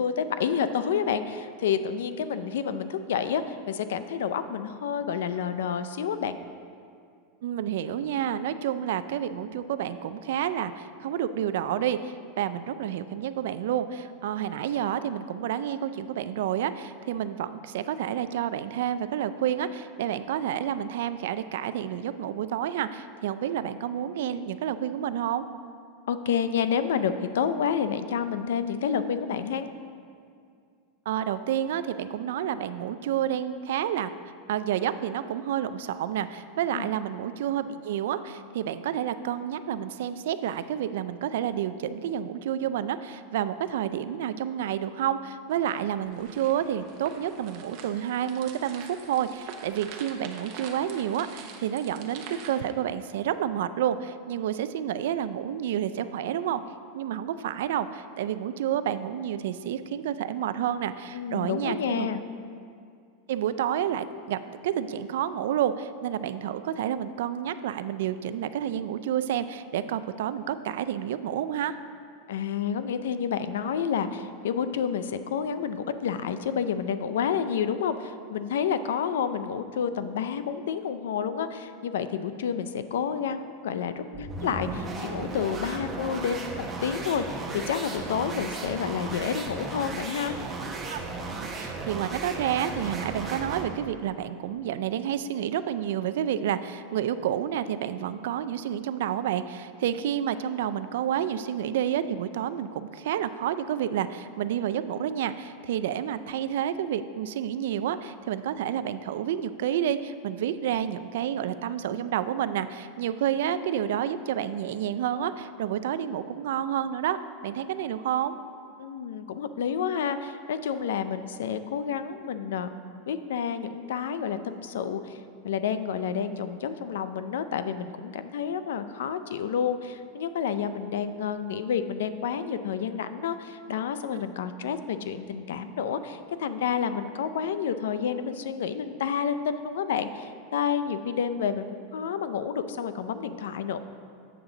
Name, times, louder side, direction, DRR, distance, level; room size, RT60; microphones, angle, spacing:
voice 1, 0.0-6.4 26.1-29.7 36.7-36.9 61.1-62.2 72.3-90.4 118.8-122.8 123.1-143.8, left 7 dB, 90° left, 11 dB, 0.4 m, -29 dB
voice 2, 7.4-25.4 31.1-34.1 34.5-56.6 56.9-62.1 63.3-71.8 90.9-91.0 91.6-118.3, right 10 dB, 75° right, 12 dB, 0.3 m, -29 dB
sound 1, 45.5-52.5, right 6 dB, 45° right, 0.8 m, -45 dB
sound 2, 84.1-93.8, right 3 dB, 15° right, 0.8 m, -35 dB
7.9 x 3.8 x 6.0 m, 2.3 s
supercardioid pair, 145°, 0 cm